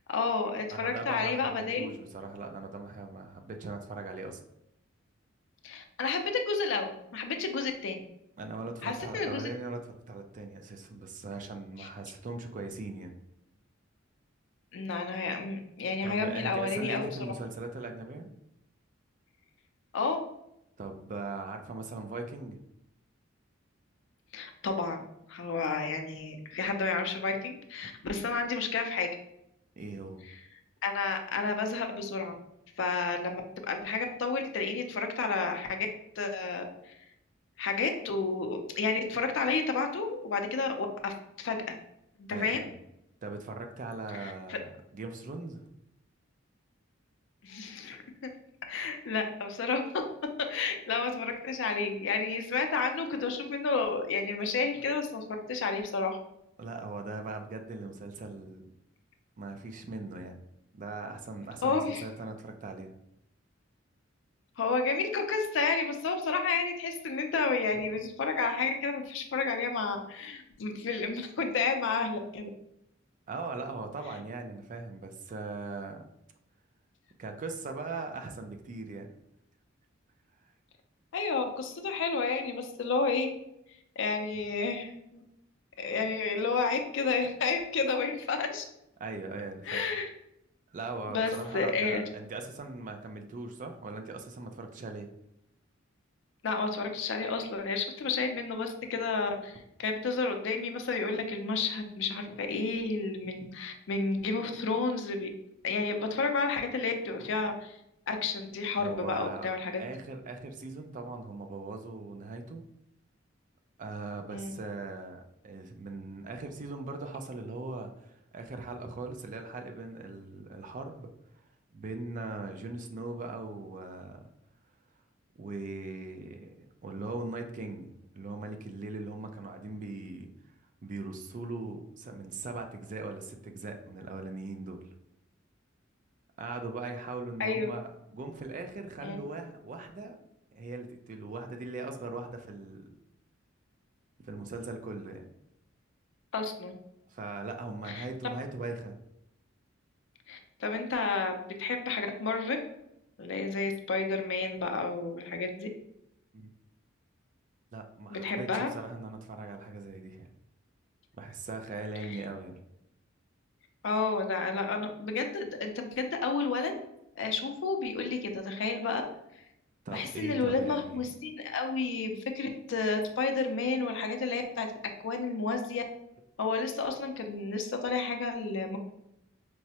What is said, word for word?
اه انا ده اتفرجت بقى ما عليه بقى حبيتهوش بدالي. بصراحه، لا انا ده ما ح- ما حبيتش انا اتفرج عليه اصلا. انا حبيت الجزء الاول، ما حبيتش الجزء التاني. انا ولا اتفرجت حسيت على ان الجزء الاولاني ولا اتفرجت على التاني اساسا، بس عشان ما حسيتهمش كويسين يعني. لا انا يعني طب عجبني انت اصلا الاولاني ليكي قوي في بصراحه. المسلسلات الاجنبيه؟ اه طب آه، عارفه مثلا فايكنج؟ طبعا. هو يعني في حد ما يعرفش فايكنج؟ بس انا عندي مشكله في حاجه. ايه هو؟ انا انا بزهق بسرعه. فلما بتبقى الحاجه تطول تلاقيني اتفرجت على حاجات حاجات و... يعني اتفرجت عليه تبعته وبعد كده وقفت فجأة. انت ايوه فاهم؟ فاهم. طب اتفرجت على ف... جيم اوف ثرونز؟ لا بصراحة. لا ما اتفرجتش عليه، يعني سمعت عنه كنت بشوف منه يعني مشاهد كده، بس ما اتفرجتش عليه بصراحة. لا هو ده بقى بجد اللي مسلسل ما فيش منه يعني. ده احسن من احسن هو المسلسلات اللي انا اتفرجت عليها. هو جميل كقصة يعني، بس هو بصراحة يعني تحس ان انت يعني بتتفرج على حاجة كده ما ينفعش تتفرج عليها مع في ال... كنت قاعد مع اهلك كده. اه لا هو طبعا يعني انا فاهم، بس آه، كقصة بقى احسن بكتير يعني. ايوه قصته حلوة يعني، بس اللي هو ايه يعني يعني اللي هو عيب كده عيب كده ما ينفعش. ايوه ايوه انا فاهم. لا هو بس بصراحة ك... إيه. انت اساسا ما كملتوش صح، ولا انت اساسا ما اتفرجتش عليه؟ لا ما اتفرجتش عليه اصلا، يعني شفت مشاهد منه بس كده. كانت بتظهر قدامي مثلا يقول لك المشهد مش عارفه ايه ال- من من جيم اوف ثرونز. يعني بتفرج بقى على الحاجات اللي هي بتبقى فيها اكشن، دي حرب هو بقى وبتاع والحاجات دي. اخر اخر سيزون طبعا هم بوظوا نهايته. آه بس امم. آه من اخر سيزون برضه حصل اللي هو اخر حلقة خالص، اللي هي الحلقة بين ال- الحرب بين آه، جون سنو بقى و و واللي هو النايت كينج، اللي هو ملك الليل، اللي هم كانوا قاعدين بي بيرصوا له س- من سبعة اجزاء ولا ست اجزاء من الاولانيين دول. قعدوا بقى يحاولوا ان ايوه. هم جم في الاخر امم. خلوا وا- واحده هي اللي تقتله، واحده دي اللي هي اصغر واحده في ال... في المسلسل كله يعني. اصلا. فلا هم نهايته طب نهايته بايخه. طب انت بتحب حاجات مارفل اللي هي زي سبايدر مان بقى والحاجات دي؟ لا ما حبيتش بتحبها؟ بصراحه ان انا اتفرج على حاجه زي دي يعني. بحسها خيال علمي قوي. اه لا انا انا بجد، انت بجد اول ولد اشوفه بيقول لي كده، تخيل بقى. طب بحس ان ايه طب الولاد يعني؟ مهووسين قوي بفكرة آه، سبايدر مان والحاجات اللي هي بتاعت الاكوان الموازية. هو لسه اصلا كان لسه طالع حاجة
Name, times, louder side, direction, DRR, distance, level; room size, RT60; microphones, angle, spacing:
voice 1, 0.1-1.9 5.6-8.0 8.8-9.5 11.8-11.9 14.7-17.1 19.9-20.3 24.3-25.0 25.3-29.1 30.8-32.3 32.8-35.9 36.2-36.9 37.6-41.8 42.2-42.6 44.2-44.6 47.4-48.0 48.7-50.0 50.5-56.2 61.6-62.0 64.6-72.5 81.1-83.3 84.0-85.2 85.8-88.6 89.7-90.1 91.1-92.0 96.4-105.3 105.6-107.8 108.1-109.8 114.3-114.5 137.4-137.7 139.0-139.2 146.3-146.7 147.9-148.1 150.3-152.6 153.2-155.7 158.1-158.7 162.1-162.2 163.8-166.7 167.2-169.0 169.9-174.7 175.0-175.8 176.4-178.8, left 4 dB, 65° left, 5 dB, 0.4 m, -31 dB
voice 2, 0.7-1.5 1.8-4.4 8.4-13.1 16.0-18.3 20.8-22.6 29.8-30.2 42.3-42.7 43.2-45.6 56.6-58.7 59.4-60.4 60.7-63.0 73.3-76.1 77.2-79.1 89.0-89.8 90.7-95.1 108.8-109.5 109.8-112.6 113.8-121.1 121.7-124.2 125.4-130.3 130.8-134.8 136.4-140.2 140.5-142.9 144.2-145.2 147.1-149.0 156.3-156.5 157.7-160.3 161.2-162.6 169.9-171.1, right 3 dB, 40° right, 5 dB, 0.4 m, -40 dB
4.6 x 2.0 x 2.8 m, 0.79 s
head